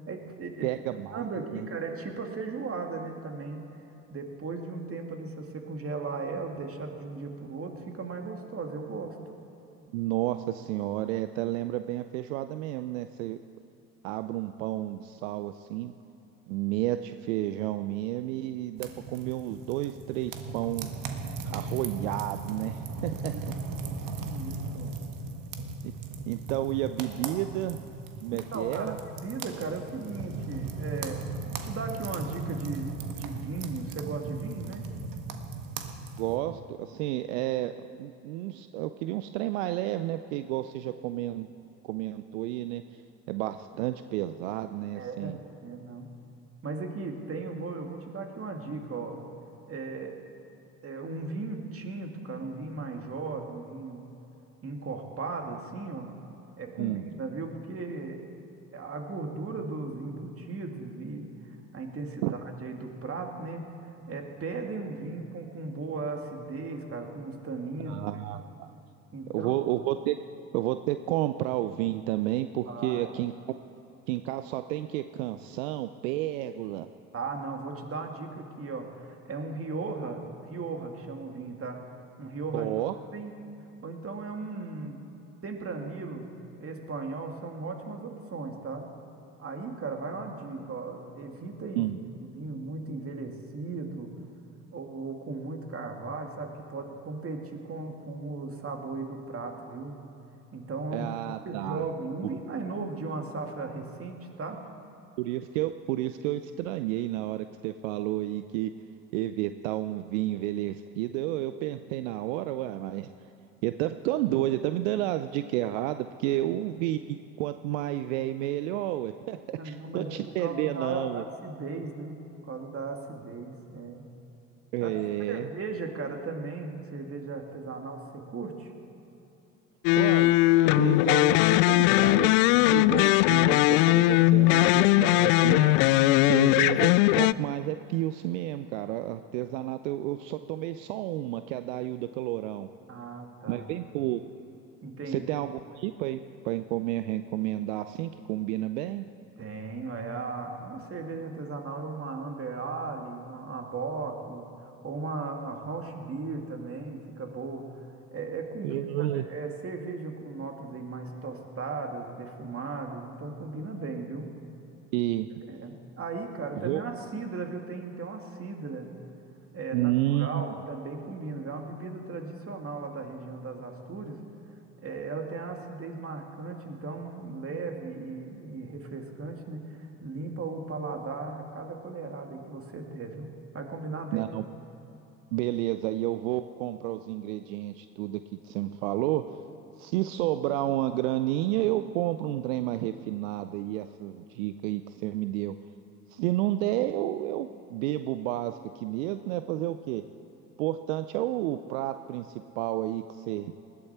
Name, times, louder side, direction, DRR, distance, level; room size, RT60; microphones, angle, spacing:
voice 1, 0.1-0.7 1.1-3.6 4.1-9.2 23.3-23.4 24.2-24.9 28.3-34.8 45.0-45.4 45.6-46.1 46.6-49.2 49.7-50.2 50.8-54.0 54.6-56.1 56.6-58.3 58.7-68.0 69.1-69.6 72.7-73.1 77.1-81.8 82.2-82.7 83.1-83.3 83.8-85.0 85.4-86.3 86.6-88.9 89.4-91.9 92.2-94.1 94.7-100.0 100.5-101.1 101.5-104.6 116.3-116.4 119.6-124.1 124.8-124.9 125.3-128.7 136.1-136.2 142.9-143.6 144.8-145.3 149.4-157.8 158.1-164.3 165.5-168.9 169.5-174.2 174.8-184.3, right 4 dB, 35° right, 3 dB, 2.5 m, -37 dB
voice 2, 0.6-1.3 1.5-1.7 9.9-13.4 14.0-15.9 16.5-20.9 21.4-23.3 25.8-25.9 26.3-27.8 28.2-29.0 36.2-41.5 41.9-43.0 43.3-45.4 56.8-57.0 62.2-62.3 67.9-68.7 69.3-70.2 70.5-73.3 74.1-76.9 82.5-82.9 91.8-92.0 100.9-101.8 105.2-108.7 109.1-113.1 113.6-121.2 124.7-125.5 130.0-130.3 130.6-132.4 132.7-135.8 136.2-142.7 143.5-144.2 145.1-149.1 158.6-159.2 164.9-165.3 166.6-166.8 169.7-170.5 184.1-184.5 185.3-189.4 189.8-195.5 196.1-200.0 200.6-203.5, right 15 dB, 75° right, 11 dB, 0.6 m, -31 dB
sound 1, 18.8-36.4, right 4 dB, 55° right, 1.7 m, -37 dB
sound 2, 129.8-137.3, left 19 dB, 65° left, 0.5 m, -20 dB
20.0 x 15.0 x 4.4 m, 3.0 s
hypercardioid pair, 70°, 39 cm